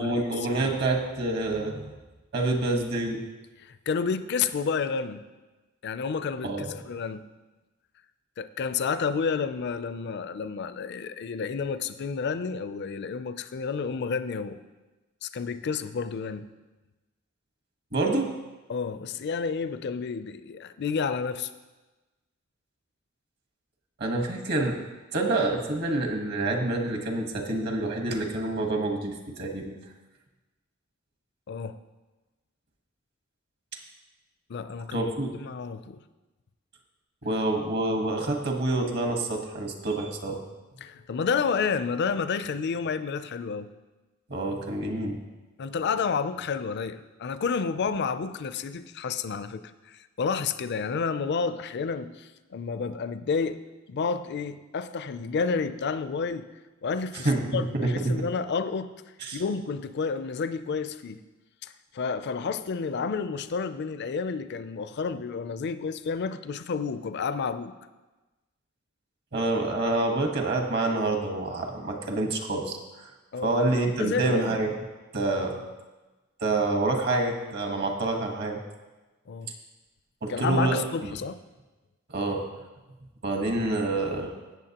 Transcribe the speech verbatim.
والاغنيه بتاعت هابي باث داي. كانوا بيتكسفوا بقى يغنوا، يعني هما كانوا اه. بيتكسفوا يغنوا. ك- كان ساعات ابويا لما لما لما يلاقينا مكسوفين نغني او يلاقيهم مكسوفين يغنوا يقوم مغني هو، بس كان بيتكسف برضه يغني. برضو. اه بس يعني ايه كان بي بي بيجي على نفسه. انا فاكر، تصدق تصدق ال- العيد ميلاد اللي كان من ساعتين ده الوحيد اللي كانوا هما بقى موجودين فيه تقريبا. اه لا انا كانوا موجودين معايا على طول. و- و- واخدت ابويا وطلعنا السطح نصطبح سوا. طب ما ده روقان، ما ده ما ده يخليه يوم عيد ميلاد حلو قوي. اه كان جميل. انت القعده مع ابوك حلوه رايقه، انا كل ما بقعد مع ابوك نفسيتي بتتحسن على فكره. بلاحظ كده يعني، انا لما بقعد احيانا اما ببقى متضايق بقعد ايه افتح الجاليري بتاع الموبايل والف في الصور بحيث ان انا القط يوم كنت كويس مزاجي كويس فيه. ف- فلاحظت ان العامل المشترك بين الايام اللي كان مؤخرا بيبقى مزاجي كويس فيها ان انا كنت بشوف ابوك وابقى قاعد مع ابوك. آه، أنا أبويا كان قاعد معايا النهاردة وما ما اتكلمتش خالص. فهو اه قال لي أنت متضايق من مزاجه. حاجة؟ أنت أنت وراك حاجة؟ أنت أنا معطلك عن حاجة؟ اه كان قلت قاعد له معاك لأ. الصبح صح؟ اه. بعدين آه،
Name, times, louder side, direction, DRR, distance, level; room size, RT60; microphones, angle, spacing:
voice 1, 0.0-1.9 2.3-3.2 6.4-6.7 17.9-18.3 24.0-24.8 25.1-29.7 34.9-35.3 37.2-40.4 44.3-45.2 57.2-58.3 59.2-59.4 69.3-73.1 73.4-74.8 75.1-75.6 76.4-78.6 80.2-81.1 82.1-82.4 83.2-84.3, right 2 dB, 55° right, 3 dB, 1.3 m, -27 dB
voice 2, 3.6-5.2 5.8-7.3 8.4-14.6 15.2-16.5 18.7-21.5 31.5-31.8 34.5-35.1 35.4-36.0 40.8-43.7 45.6-53.6 53.9-56.5 56.8-58.9 59.3-61.2 61.6-67.7 73.3-73.6 74.0-74.6 79.3-79.5 80.3-81.4, left 5 dB, 55° left, 13 dB, 0.4 m, -30 dB
16.5 x 7.1 x 2.9 m, 1.2 s
head